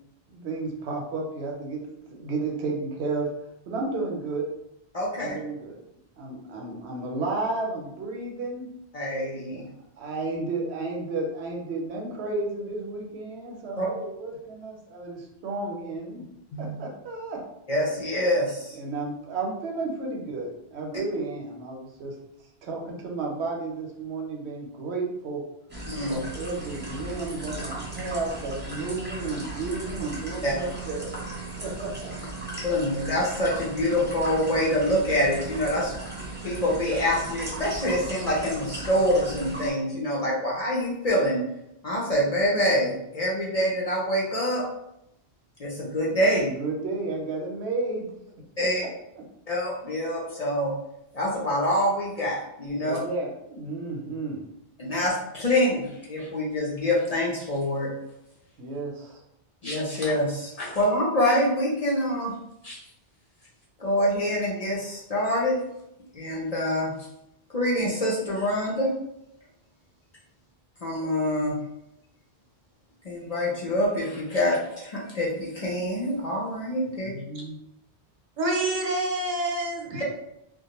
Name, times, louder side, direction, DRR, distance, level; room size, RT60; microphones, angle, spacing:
voice 1, 0.3-3.3 3.7-4.4 5.2-5.8 6.2-8.7 10.0-16.2 16.6-17.4 18.7-22.1 22.6-25.4 26.1-31.2 31.6-32.1 46.4-48.1 49.2-49.3 52.7-54.4 58.6-59.2 76.9-77.6, right 3 dB, 90° right, 0 dB, 0.9 m, -32 dB
voice 2, 4.9-5.4 8.9-9.6 13.8-13.9 16.5-16.6 17.7-18.8 25.9-26.2 30.4-30.5 32.6-35.9 36.4-41.4 41.8-44.6 45.6-46.5 48.6-48.8 49.5-50.7 51.1-53.0 54.8-57.9 59.6-62.3 62.6-62.8 63.8-65.5 66.1-66.9 67.5-68.9 70.8-71.6 73.0-77.1, left 1 dB, 45° left, -4 dB, 0.5 m, -25 dB
sound 1, 25.7-39.7, right 2 dB, 15° right, 0.5 m, -37 dB
voice 3, 78.4-80.0, right 1 dB, 50° right, -1 dB, 0.6 m, -27 dB
2.4 x 2.2 x 2.9 m, 0.81 s
omnidirectional pair, 1.1 m